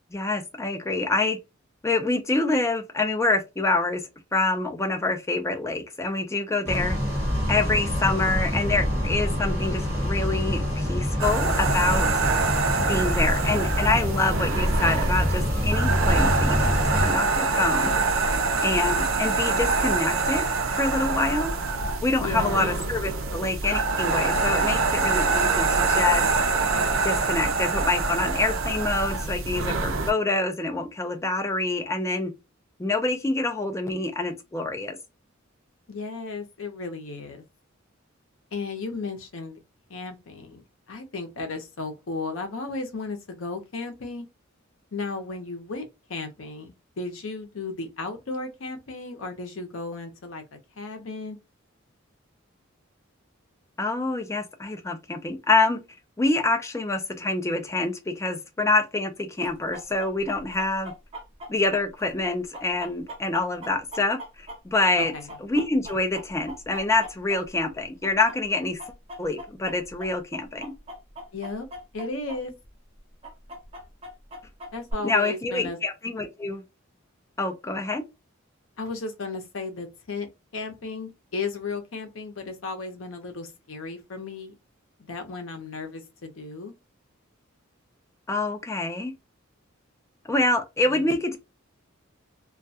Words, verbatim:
Yes, I agree. I we we do live I mean, we're a few hours from one of our favorite lakes, and we do go there every summer, and there is something just really peaceful about being there. And and I love what you said about just any place that you can just turn off your phone and and be disconnected for a little while. We don't have a lot of Yeah. service at the lake anyway, so it makes it really easy to just disconnect. I put my phone on airplane mode so I can use it for photos and it won't kill the battery, and then nobody can get a hold of me, and it's glorious. Yes, it really is. And you mentioned camping. I think that is so cool. I've always wanted to go camping. Now, when you went camping, did you do the outdoor camping or did you go into like a cabin? Oh, yes, I love camping. Um, we actually most of the time do a tent because we're not fancy campers, so we don't have the other equipment and and all of that stuff. But Okay. we enjoy the tent. I mean, that's real camping. You're not going to get any sleep, but it's real camping. Yep, it is. That's Now, if always you been went a camping, would you? Oh, go ahead. I was just gonna say the tent camping is real camping, but it's always been a little scary for me. That one I'm nervous to do. Oh, okay. Well, it would make it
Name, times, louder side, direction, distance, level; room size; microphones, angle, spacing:
voice 1, 0.1-1.4 1.8-4.0 4.3-7.0 7.5-12.1 12.9-17.9 18.6-21.5 22.0-26.3 27.0-32.3 32.8-35.0 53.8-55.8 56.2-60.9 61.5-65.1 65.5-68.8 69.2-70.7 75.0-76.6 77.4-78.0 88.3-89.1 90.3-91.4, left 2 dB, 15° left, 0.4 m, -26 dB
sound 1, 6.7-17.1, equal, 10° right, 1.3 m, -26 dB
sound 2, 11.2-30.1, right 3 dB, 70° right, 0.5 m, -25 dB
voice 2, 22.2-22.7 35.9-37.4 38.5-39.6 39.9-44.2 44.9-50.4 50.8-51.4 65.0-65.3 71.3-71.7 71.9-72.5 74.7-75.8 78.8-80.3 80.5-84.5 85.0-86.7 90.8-91.2, left 3 dB, 70° left, 0.7 m, -34 dB
Chicken rooster, 59.4-67.7 68.0-72.4 72.6-72.7 73.2-74.9, equal, 30° right, 0.8 m, -40 dB
2.3 x 2.2 x 2.6 m
head